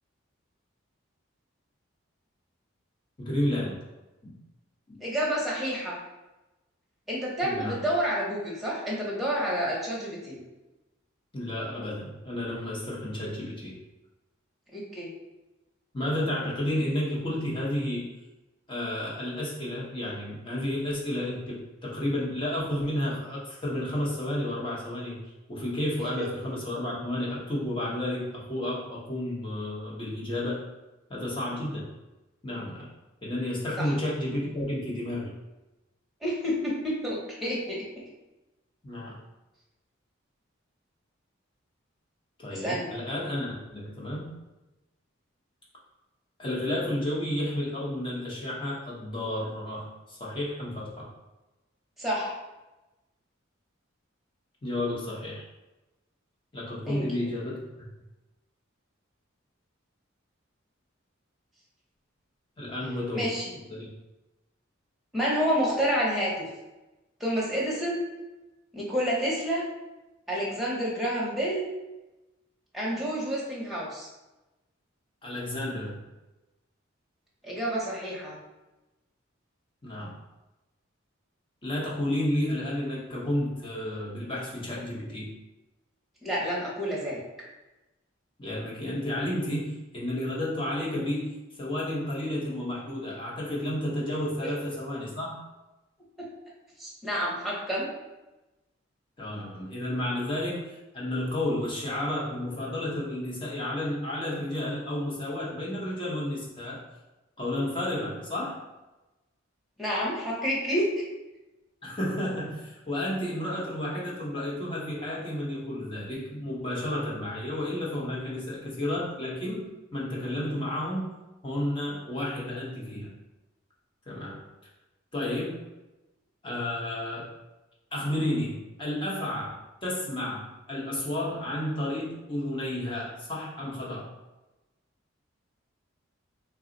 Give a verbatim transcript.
جرينلاند. إجابة صحيحة. انت بتعمل نعم. بتدور على جوجل صح؟ انت بتدور على تشات جي بي تي. لا أبدا، أنا لم أستخدم شات جي بي تي. اوكي. ماذا تعتقدين أنك قلتي هذه آه الأسئلة، يعني هذه الأسئلة أنت تقريبا لا أخذ منها أكثر من خمس ثواني وأربع ثواني، وفي كيف وأنا في خمس وأربع ثواني أكتب وبعد ذلك أخو أقوم آه بالإجابة. هذا صعب جدا. نعم. إنني أستخدم صح. شات جي بي تي لكن في دماغي. اوكي. نعم. طيب اسألني. الآن أنا أسألك، تمام. الغلاف الجوي يحمي الأرض من الأشعة الضارة، صحيح أم خطأ؟ صح. جوابك صحيح، لقد قمت ثانك يو. بإجابتك. الآن هو دورك، ماشي. تفضلي. من هو مخترع الهاتف؟ توماس اديسون، نيكولا تسلا، الكسندر جراهام بيل، ام جورج ويستنج هاوس. ألكسندر. إجابة صحيحة. نعم. لا تقولين لي الآن أنك قمت آه، بالبحث في شات جي بي تي، لا، لم أقول ذلك. لأنك أنت علمت أنني رددت عليك بثوان قليلة ومحدودة، أعتقد لم تتجاوز ثلاث ثواني، صح؟ نعم حقا. تمام، إذا معنى ذلك أن القول والشعارات بمفاضلة النساء على على الرجال أو مساواة بين الرجال والنساء قولا فارغا، صح؟ نعم حقيقي. وأنت امرأة واحدة رأيتها في حياتي من يقول ذلك مباشرة معي، وإلا فهناك نساء كثيرات لكن من تكلمت معهم هن واحدة أنت فيها. تمام. طيب آه، أخبريني، الأفعى تسمع الأصوات عن طريق أذنيها، صح أم خطأ؟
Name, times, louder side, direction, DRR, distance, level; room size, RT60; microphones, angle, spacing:
voice 1, 3.2-3.8 4.2-4.4 4.9-5.0 7.4-7.8 11.3-13.8 15.9-18.1 18.7-25.2 25.5-30.7 31.1-31.9 32.4-32.9 33.2-35.3 38.8-39.2 42.4-44.4 46.4-51.1 54.6-55.4 56.5-57.6 62.6-63.3 63.7-63.9 75.2-76.0 79.8-80.1 81.6-85.3 88.4-95.4 99.2-106.9 107.4-108.6 111.8-119.7 119.9-121.1 121.4-123.1 124.1-124.4 125.1-125.5 126.4-127.3 127.9-129.6 129.8-134.1, left 1 dB, 25° left, -5 dB, 0.9 m, -31 dB
voice 2, 5.0-6.0 7.1-10.4 14.7-15.1 33.8-33.9 36.2-37.8 42.5-42.9 52.0-52.3 56.9-57.4 63.1-63.5 65.1-66.4 67.2-68.0 68.7-69.6 70.3-71.7 72.7-74.1 77.4-78.4 86.2-87.2 96.8-97.9 109.8-110.9, equal, ahead, -6 dB, 1.0 m, -29 dB
3.7 x 2.4 x 3.8 m, 1.0 s
head